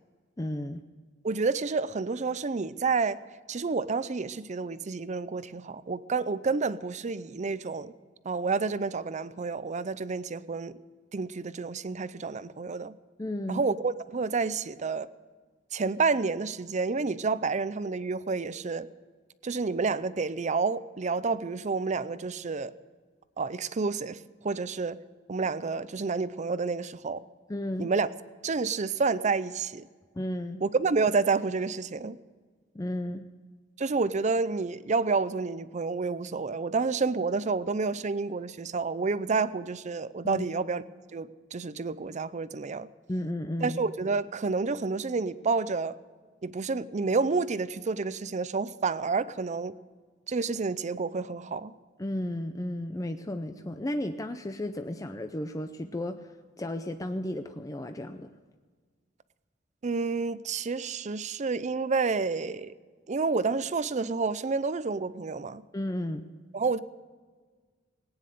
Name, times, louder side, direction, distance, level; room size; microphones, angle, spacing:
voice 1, 0.4-0.8 13.2-13.7 27.5-27.9 30.1-30.6 32.7-33.3 40.2-40.5 43.1-43.8 52.0-56.3 56.6-58.3 65.7-66.2, left 1 dB, 20° left, 0.5 m, -33 dB
voice 2, 1.2-3.2 3.5-7.9 8.2-10.8 11.1-13.0 13.5-15.1 15.7-18.9 19.4-22.7 23.4-25.0 25.3-27.2 27.8-28.1 28.4-29.9 30.6-32.2 33.8-40.8 41.1-42.9 43.6-45.9 46.4-49.7 50.3-51.7 59.8-62.7 63.1-65.6 66.5-66.8, right 4 dB, 40° right, 0.5 m, -29 dB
18.5 x 9.8 x 6.7 m
head